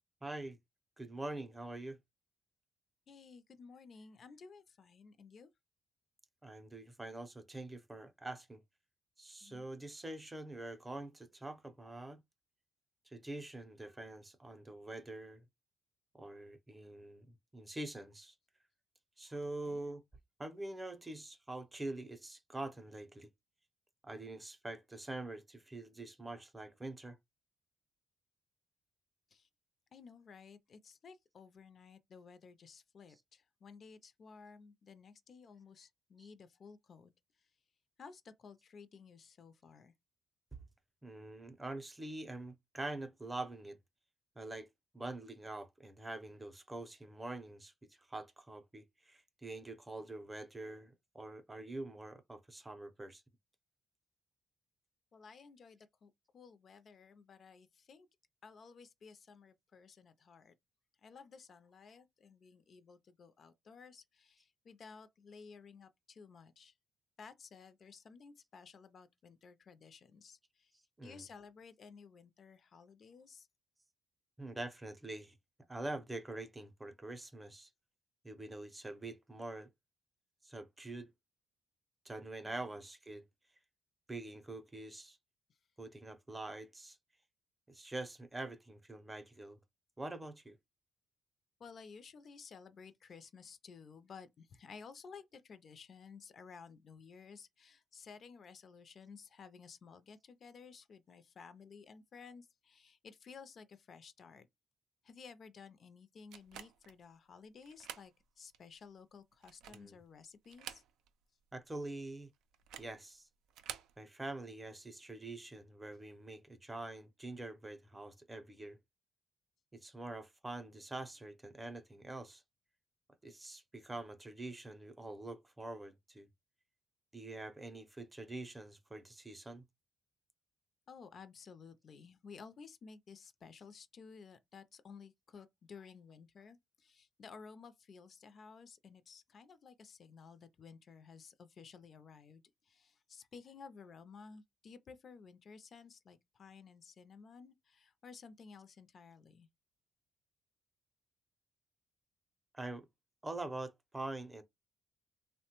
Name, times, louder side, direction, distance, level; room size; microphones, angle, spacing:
voice 1, 0.2-0.6 1.0-2.0 6.4-8.6 9.2-12.2 13.1-15.4 16.1-18.3 19.2-20.0 20.4-23.3 24.0-27.2 36.2-36.3 40.5-40.6 41.0-43.8 44.4-44.7 44.9-53.2 71.0-71.3 74.4-75.4 75.7-77.7 78.2-79.7 80.4-81.1 82.0-83.3 84.1-85.2 85.8-87.0 87.7-89.6 90.0-90.6 109.7-110.0 111.5-112.3 112.8-113.3 114.0-118.8 119.7-122.4 123.2-126.3 127.1-129.6 152.5-152.9 153.2-154.4, right 2 dB, 15° right, 0.6 m, -45 dB
voice 2, 3.1-5.5 9.4-9.7 19.7-19.9 29.3-29.5 29.9-37.1 37.4-37.5 38.0-39.9 55.1-58.1 58.4-60.5 61.0-66.7 67.2-70.7 71.0-73.5 91.6-104.5 105.0-110.8 130.9-149.5, left 5 dB, 50° left, 0.5 m, -55 dB
sound 1, 106.3-107.0 107.6-108.1 108.5-108.6 109.3-110.0 110.4-111.2 111.5-111.6 112.5-113.0 113.5-113.9, right 10 dB, 85° right, 0.4 m, -49 dB
3.1 x 2.1 x 2.9 m
cardioid pair, 90°, 0 cm